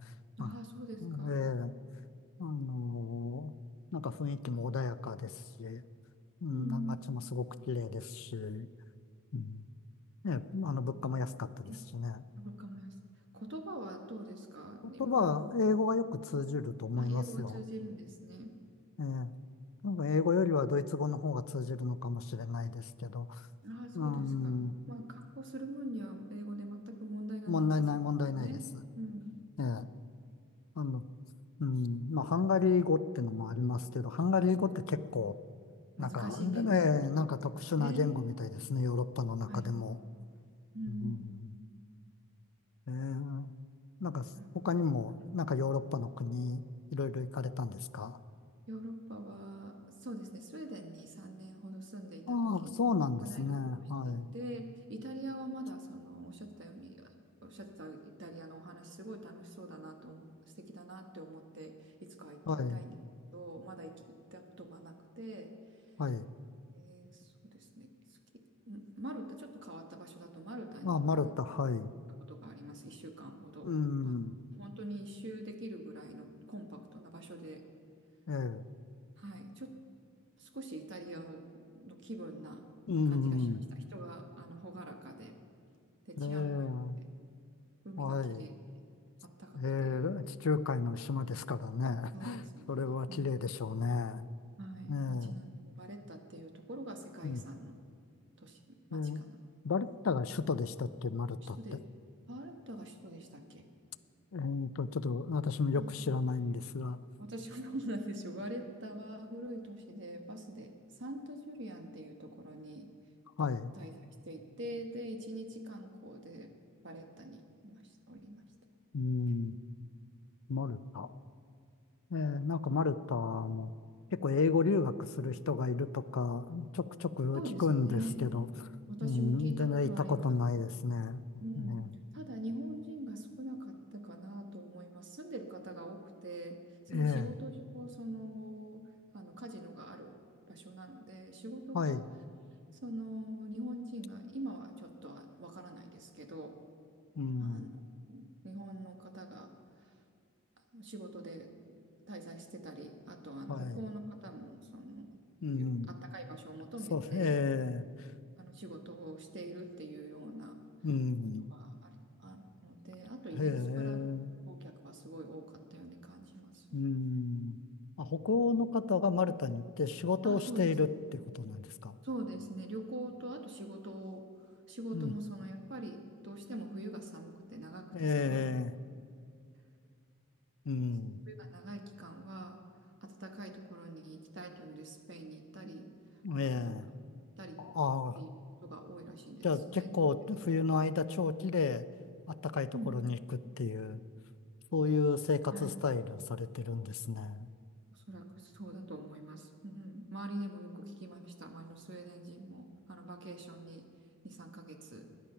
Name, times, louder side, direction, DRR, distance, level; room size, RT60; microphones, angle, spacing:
voice 1, 0.4-1.4 6.5-7.0 11.0-11.1 11.6-11.8 12.4-12.9 13.3-15.5 17.0-18.5 23.6-28.0 28.3-28.7 29.0-29.3 36.0-37.0 37.7-38.1 39.5-39.8 40.7-41.3 44.3-44.5 48.7-52.8 53.2-57.1 57.4-60.3 60.6-62.9 63.3-65.5 66.7-67.9 68.3-71.3 72.2-73.7 74.0-74.1 74.5-77.6 79.2-79.7 80.4-81.4 81.7-82.6 83.1-83.5 83.9-85.3 86.0-86.7 87.8-88.5 89.2-89.9 92.1-93.4 94.6-97.7 98.4-99.4 101.4-101.8 102.3-103.7 105.7-106.6 107.2-112.9 113.7-113.9 114.2-116.5 116.8-118.4 127.3-128.2 128.9-130.3 131.4-131.9 132.1-136.6 136.9-138.9 139.1-140.1 140.5-142.0 142.8-146.5 147.4-147.7 148.1-149.5 150.7-151.7 152.1-155.2 155.6-157.4 158.4-160.6 161.5-164.1 164.5-166.6 170.2-170.8 172.0-174.2 174.7-178.4 180.8-180.9 181.3-182.6 183.0-185.9 186.4-186.8 187.4-187.6 188.2-188.3 188.6-190.0 192.7-193.0 195.5-195.7 197.9-203.8 204.2-205.1, right 1 dB, 55° right, 5 dB, 1.4 m, -44 dB
voice 2, 1.0-1.7 2.4-3.5 3.9-5.3 5.6-5.8 6.4-8.7 9.3-9.6 10.2-12.2 14.8-17.6 19.0-19.3 19.8-23.5 23.9-24.7 27.5-28.6 29.6-29.9 30.8-31.0 31.6-35.3 36.0-40.0 40.9-41.2 42.9-43.5 44.0-44.3 44.6-46.6 46.9-48.2 52.3-54.3 62.5-62.8 66.0-66.3 70.8-71.9 73.6-74.3 78.3-78.6 82.9-83.6 86.2-87.0 88.0-88.5 89.5-94.2 94.9-95.4 97.2-97.4 98.9-99.2 99.6-101.6 104.3-107.0 113.4-113.7 118.9-119.6 120.5-121.1 122.1-123.7 124.1-128.7 129.0-131.2 131.6-131.9 136.9-137.3 141.7-142.1 147.2-147.7 153.5-153.8 155.4-155.9 156.9-157.8 160.8-161.5 163.3-164.4 166.7-167.6 168.0-172.0 174.9-175.1 177.9-178.7 180.7-181.2 186.2-186.8 187.6-188.2 189.4-191.8 192.3-193.2 193.6-194.0 194.7-197.5, left 4 dB, 70° left, 14 dB, 0.5 m, -32 dB
20.5 x 10.5 x 5.7 m, 2.3 s
head